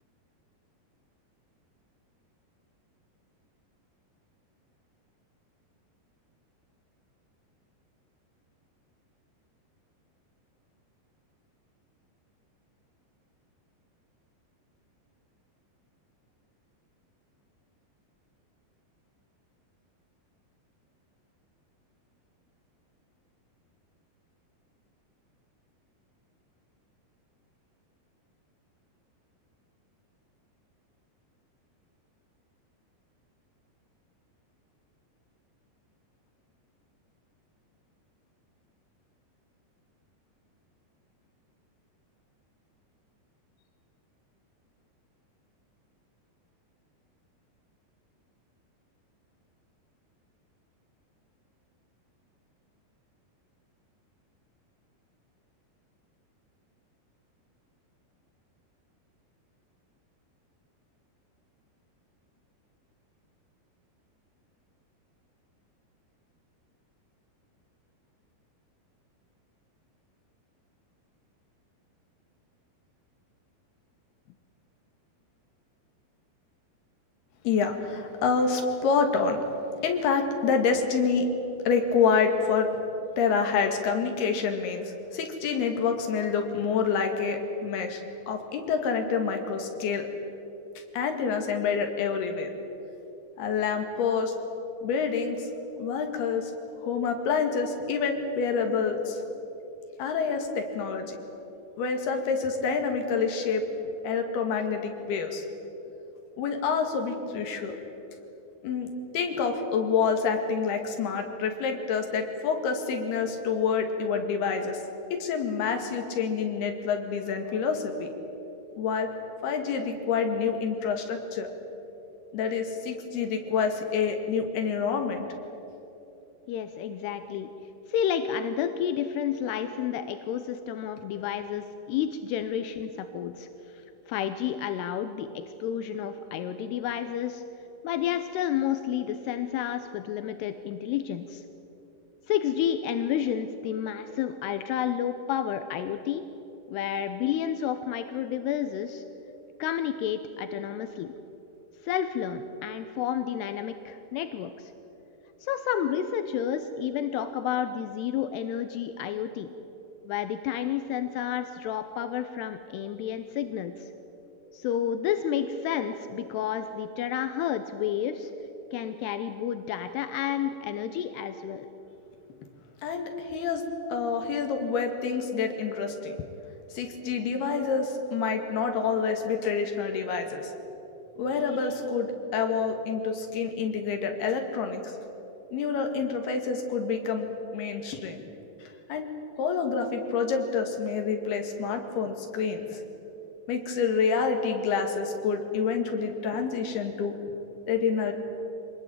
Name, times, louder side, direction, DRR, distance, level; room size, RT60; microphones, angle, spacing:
voice 1, 77.4-79.4 79.8-81.3 81.7-82.7 83.2-90.1 90.9-92.5 93.4-94.3 94.8-95.5 95.8-96.5 96.8-99.2 100.0-101.2 101.8-103.6 104.0-105.4 106.4-107.8 108.6-114.8 115.1-118.1 118.8-119.1 119.4-121.5 122.3-125.3 172.8-173.6 173.9-176.2 176.7-180.5 181.2-184.9 185.5-188.2 188.6-189.1 189.4-192.8 193.5-197.2 197.7-198.1, left 5 dB, 70° left, 4 dB, 4.1 m, -27 dB
voice 2, 126.5-127.5 127.9-137.4 137.8-141.4 142.3-146.3 146.7-149.0 149.6-151.1 151.8-154.7 155.4-159.5 160.0-163.9 164.5-168.3 168.7-171.7, left 9 dB, 90° left, 9 dB, 2.9 m, -30 dB
24.5 x 20.5 x 9.1 m, 3.0 s
omnidirectional pair, 4.7 m